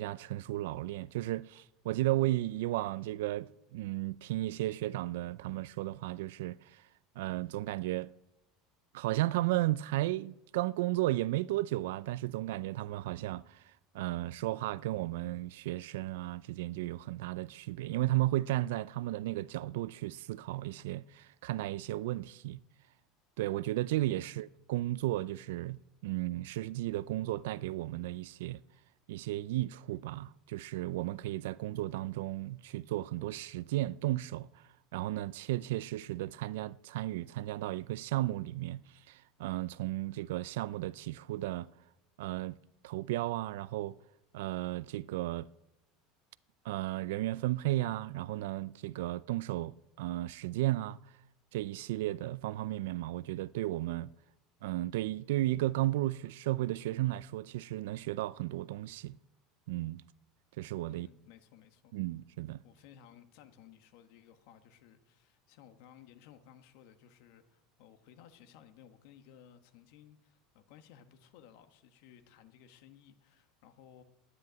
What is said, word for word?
加成熟老练。就是我记得我以以往这个嗯听一些学长的他们说的话，就是嗯、呃总感觉好像他们才刚工作也没多久啊，但是总感觉他们好像嗯、呃说话跟我们学生啊之间就有很大的区别，因为他们会站在他们的那个角度去思考一些看待一些问题。对，我觉得这个也是工作，就是嗯，实实际际的工作带给我们的一些一些益处吧。就是我们可以在工作当中去做很多实践，动手，然后呢，切切实实的参加参与参加到一个项目里面，嗯、从这个项目的起初的呃投标啊，然后呃这个呃人员分配呀、然后呢这个动手呃实践啊这一系列的方方面面嘛，我觉得对我们嗯对于对于一个刚步入学社会的学生来说，其实能学到很多东西。嗯，这是我的一没错没错，嗯是的。我非常赞同你说的这个话，就是像我刚刚延伸我刚刚说的，就是呃我回到学校里面，我跟一个曾经呃关系还不错的老师去谈这个生意，然后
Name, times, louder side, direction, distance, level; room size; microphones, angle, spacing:
voice 1, 0.0-6.8 7.2-8.1 8.9-13.6 13.9-22.6 23.4-28.6 29.1-34.6 34.9-38.8 39.1-41.7 42.2-42.6 42.8-44.0 44.3-45.5 46.6-51.0 51.5-54.1 54.6-59.2 59.7-60.0 60.6-61.1 61.9-62.6, right 16 dB, 85° right, 0.4 m, -34 dB
voice 2, 60.9-62.0 62.6-74.0, left 9 dB, 60° left, 1.3 m, -58 dB
10.5 x 9.8 x 9.5 m
cardioid pair, 170°, 0 cm